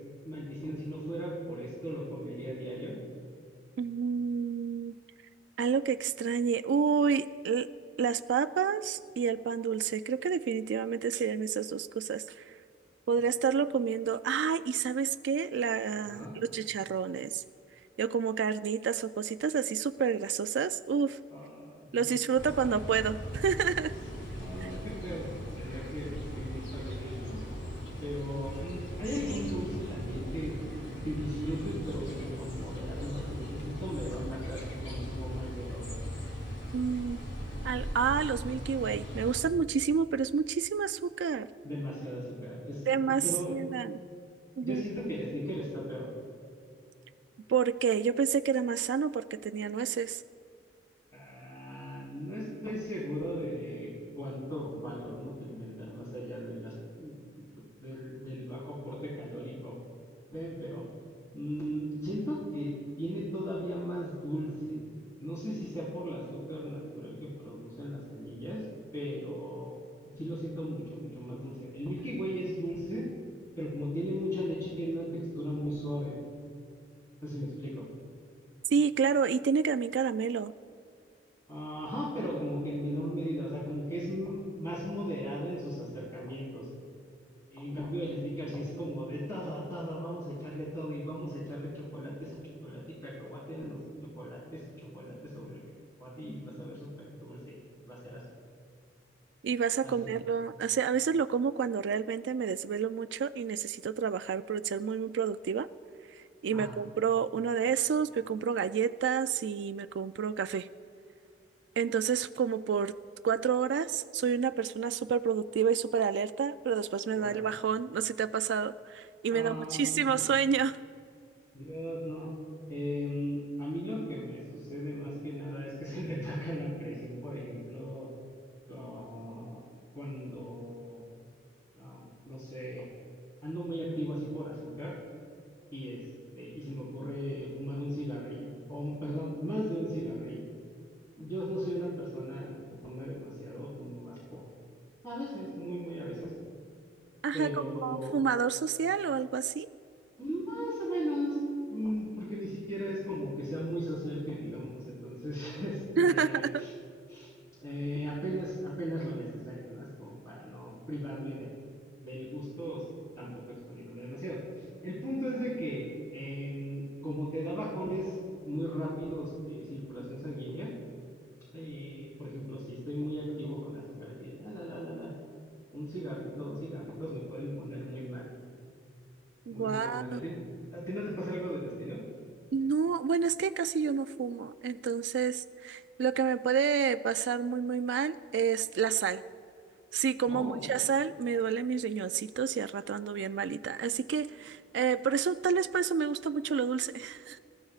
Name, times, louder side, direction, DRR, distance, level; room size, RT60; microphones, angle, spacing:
voice 1, 0.2-3.0 16.1-16.4 21.3-22.4 24.4-25.3 25.6-27.6 28.0-30.6 31.0-35.9 41.6-43.6 44.6-46.1 51.1-53.9 54.2-59.7 60.3-60.8 61.3-64.8 65.2-68.6 68.9-69.8 70.2-73.1 73.6-76.2 77.2-77.8 81.5-86.7 87.5-93.8 94.2-95.6 96.0-97.6 97.9-98.2 99.8-100.1 106.5-106.7 117.1-117.5 119.3-120.2 121.5-122.3 122.7-128.1 128.7-129.6 129.9-131.0 131.7-132.8 133.4-135.0 135.7-136.0 136.4-140.4 141.2-144.4 145.0-146.3 147.3-148.2 150.2-151.4 151.7-155.8 156.0-156.7 157.1-157.3 157.6-161.5 162.0-162.8 163.2-168.2 168.4-170.7 171.5-175.1 175.7-178.3 179.5-180.4 180.7-182.0 190.3-190.6, equal, 15° left, -8 dB, 4.0 m, -37 dB
voice 2, 3.8-4.9 5.6-7.7 8.0-12.6 13.1-17.4 18.0-21.2 21.9-23.9 24.6-24.7 36.7-37.2 37.6-41.5 42.9-44.0 44.6-44.8 47.5-50.2 78.7-80.5 99.4-105.7 106.2-110.7 111.8-112.9 113.2-120.8 147.2-147.5 147.8-149.7 156.0-156.6 179.5-180.2 182.5-189.2 189.9-197.4, right 7 dB, 70° right, 11 dB, 0.3 m, -29 dB
sound 1, 22.4-39.4, equal, 90° left, 3.9 m, -39 dB
26.0 x 14.0 x 2.4 m, 2.5 s
head